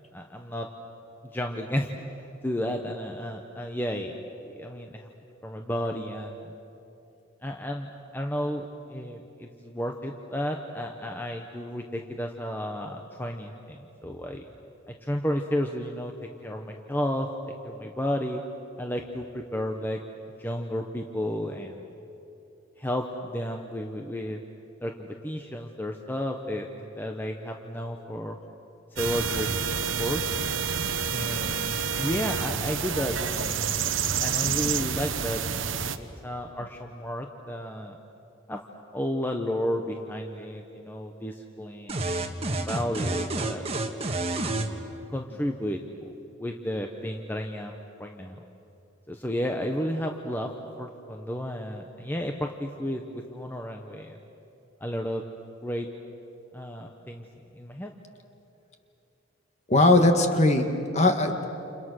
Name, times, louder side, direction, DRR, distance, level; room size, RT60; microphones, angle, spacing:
voice 1, 0.1-0.7 1.2-1.9 2.4-5.1 5.4-6.5 7.4-14.5 14.9-16.1 16.4-17.3 17.6-18.4 18.8-20.0 20.4-21.8 22.8-24.4 24.8-28.4 28.9-30.2 31.1-33.9 34.2-38.0 38.5-38.6 38.9-42.3 42.7-43.6 44.4-44.6 45.1-46.1 46.4-48.4 49.1-50.5 50.8-54.2 54.8-55.2 55.6-55.9 56.5-57.2 57.6-57.9, equal, 10° left, 3 dB, 1.1 m, -32 dB
sound 1, 29.0-36.0, right 6 dB, 75° right, 1.1 m, -28 dB
sound 2, 41.9-44.7, right 2 dB, 30° right, 1.5 m, -29 dB
voice 2, 59.7-61.5, left 2 dB, 35° left, 5 dB, 1.9 m, -20 dB
30.0 x 28.5 x 6.5 m, 2.8 s
head